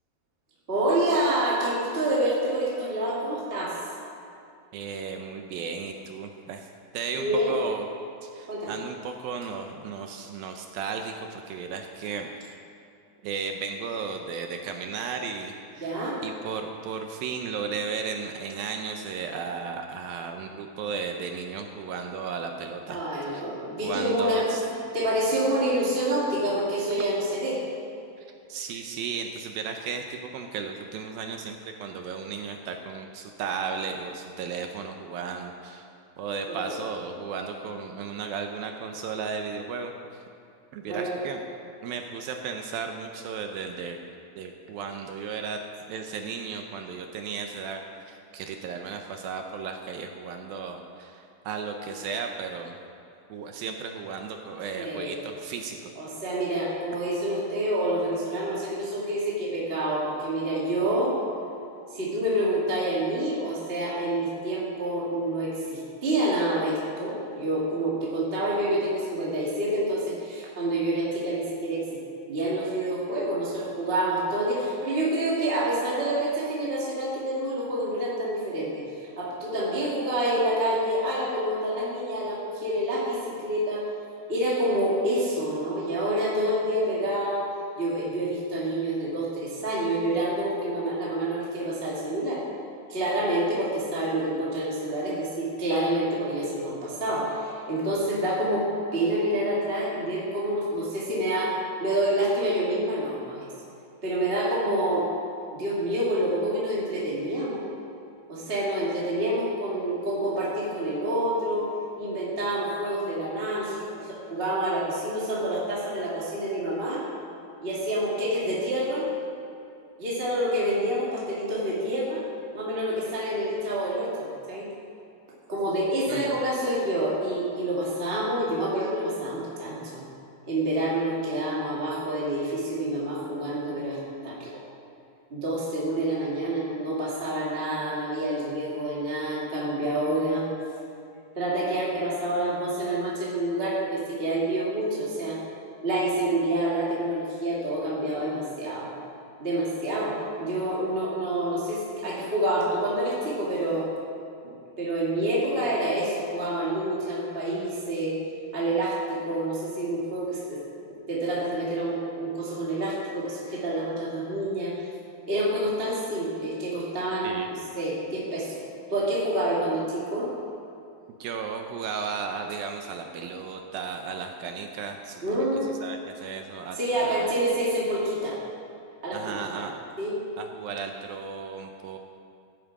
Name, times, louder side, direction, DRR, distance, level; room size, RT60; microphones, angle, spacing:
voice 1, 0.7-3.8 7.2-7.6 8.5-8.7 15.8-16.2 22.9-24.5 24.9-27.6 36.5-36.8 40.8-41.2 54.7-55.2 56.0-61.2 61.9-71.8 72.3-78.7 79.0-83.8 84.3-87.5 87.8-92.4 92.9-103.5 104.0-105.1 105.5-107.6 108.3-111.7 112.0-117.0 117.6-119.1 120.0-122.2 122.5-124.7 125.5-130.0 130.4-134.6 135.3-140.5 141.3-145.4 145.8-148.9 149.4-153.9 154.4-158.2 158.5-160.6 160.9-164.9 165.3-168.5 168.9-170.3 175.2-175.7 176.7-178.4 179.0-179.7 180.0-180.1, right 1 dB, 20° right, -6 dB, 1.9 m, -27 dB
voice 2, 4.7-7.9 8.2-12.5 13.2-15.9 16.2-23.0 23.3-23.4 23.8-24.6 28.2-35.9 36.2-40.2 40.7-41.4 41.8-44.0 44.4-45.6 45.9-52.8 53.3-55.9 126.1-126.4 167.2-167.6 171.2-175.4 175.8-177.3 179.1-179.8 180.4-182.0, right 6 dB, 75° right, 4 dB, 2.3 m, -35 dB
15.0 x 11.0 x 4.8 m, 2.5 s
omnidirectional pair, 4.6 m